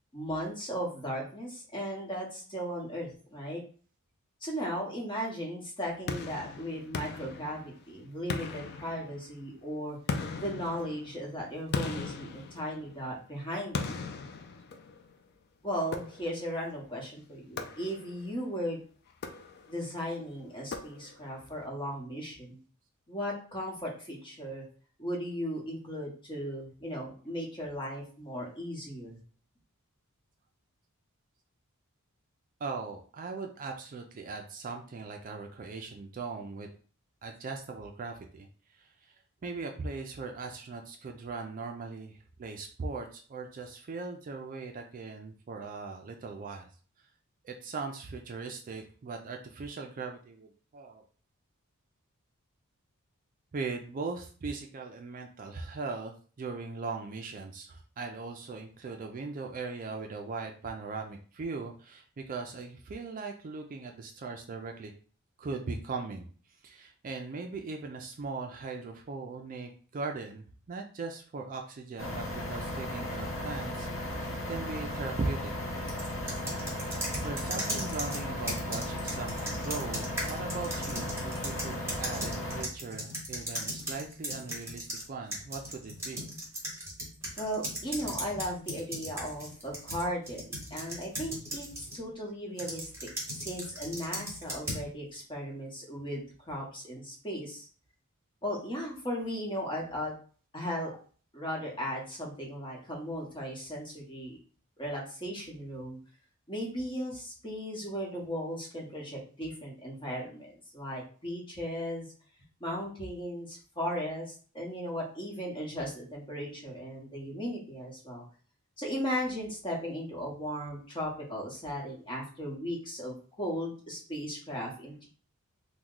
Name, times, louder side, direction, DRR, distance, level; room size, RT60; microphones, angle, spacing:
voice 1, 0.1-3.6 4.4-10.0 10.4-14.1 15.6-18.8 19.7-22.6 23.1-24.6 25.0-29.2 87.4-96.2 96.5-97.7 98.4-100.1 100.5-100.9 101.3-104.4 104.8-106.0 106.5-112.1 112.6-118.2 118.8-125.1, equal, 25° left, -2 dB, 1.0 m, -36 dB
sound 1, 6.1-7.9 8.3-9.5 10.1-13.1 13.7-15.2 15.9-16.6 17.6-18.3 19.1-19.9 20.7-21.4, left 4 dB, 50° left, 0.4 m, -38 dB
voice 2, 32.6-36.7 37.2-38.5 38.8-39.1 39.4-46.7 47.4-51.0 53.5-64.9 65.4-66.3 66.6-75.5 77.2-86.2, right 4 dB, 40° right, 3 dB, 0.4 m, -39 dB
sound 2, 72.0-82.6, left 1 dB, 65° left, 0.8 m, -36 dB
sound 3, 75.9-85.0 85.3-92.0 92.6-94.9, right 1 dB, 10° right, 1.1 m, -38 dB
3.0 x 2.2 x 3.7 m, 0.41 s
head